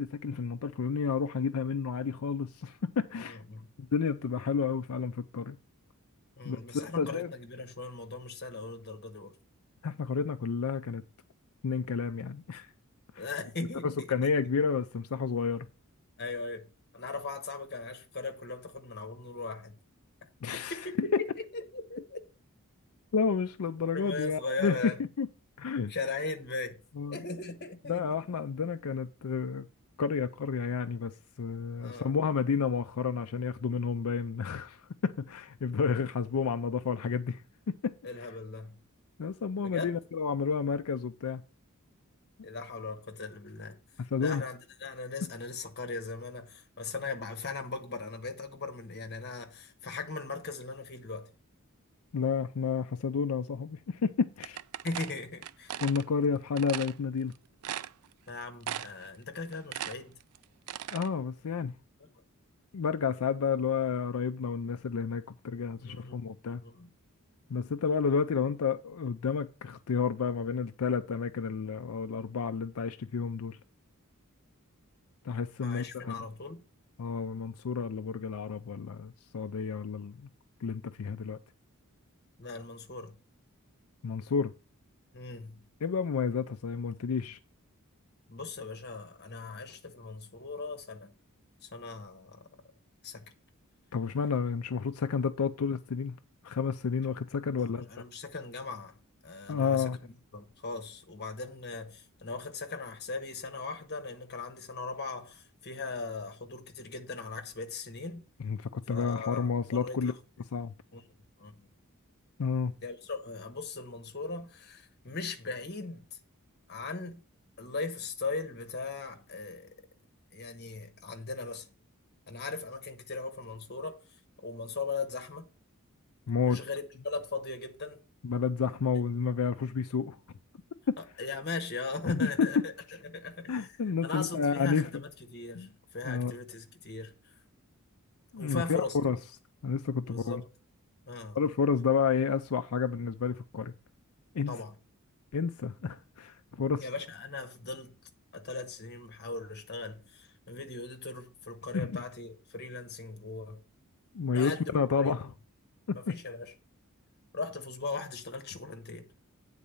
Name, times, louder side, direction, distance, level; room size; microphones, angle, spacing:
voice 1, 0.0-3.4 3.8-5.6 6.4-7.3 9.8-11.0 11.6-12.7 13.1-13.2 13.8-15.7 20.4-21.2 23.1-24.9 25.2-25.3 25.6-25.9 27.0-27.2 27.9-29.7 30.0-37.4 37.7-37.9 39.2-41.4 44.1-44.4 52.1-54.6 55.8-57.3 60.9-61.7 62.7-66.6 67.5-73.6 75.2-76.2 77.0-80.3 80.6-81.4 84.0-84.5 85.8-87.4 93.9-96.1 96.4-97.9 99.5-100.0 108.4-110.1 110.5-110.7 112.4-112.7 126.3-126.6 128.2-130.2 130.9-131.0 132.1-132.7 133.5-134.9 135.5-135.7 136.0-136.3 138.3-139.2 139.6-140.4 141.3-143.7 144.3-144.5 145.3-146.9 151.7-151.9 154.1-155.3 155.9-156.2, left 6 dB, 80° left, 0.5 m, -30 dB
voice 2, 3.2-3.7 6.4-9.3 13.2-14.3 16.2-19.8 20.7-21.3 21.5-22.3 23.9-25.0 25.9-26.8 27.1-28.2 31.8-32.1 38.0-38.8 39.6-39.9 42.4-43.8 44.2-51.3 54.8-55.7 58.3-60.2 62.0-62.1 65.8-66.3 66.6-66.9 75.6-76.6 82.4-83.2 85.1-85.6 88.3-91.1 91.6-92.5 93.0-93.3 97.5-108.2 108.9-110.1 110.9-111.0 111.4-111.7 112.8-116.1 116.7-117.2 117.6-119.8 120.3-121.7 122.3-124.0 124.4-125.5 126.4-128.0 131.0-132.7 133.0-133.8 134.0-137.3 138.4-139.0 140.1-140.4 141.1-141.4 144.5-144.7 146.8-147.9 148.3-153.6 154.3-155.2 155.9-156.5 157.3-159.1, left 3 dB, 50° left, 1.2 m, -39 dB
sound 1, 54.4-56.0 56.6-56.9 57.3-57.4 57.6-58.3 58.6-59.1 59.4-61.1, right 11 dB, 90° right, 0.4 m, -38 dB
8.7 x 4.1 x 6.9 m
head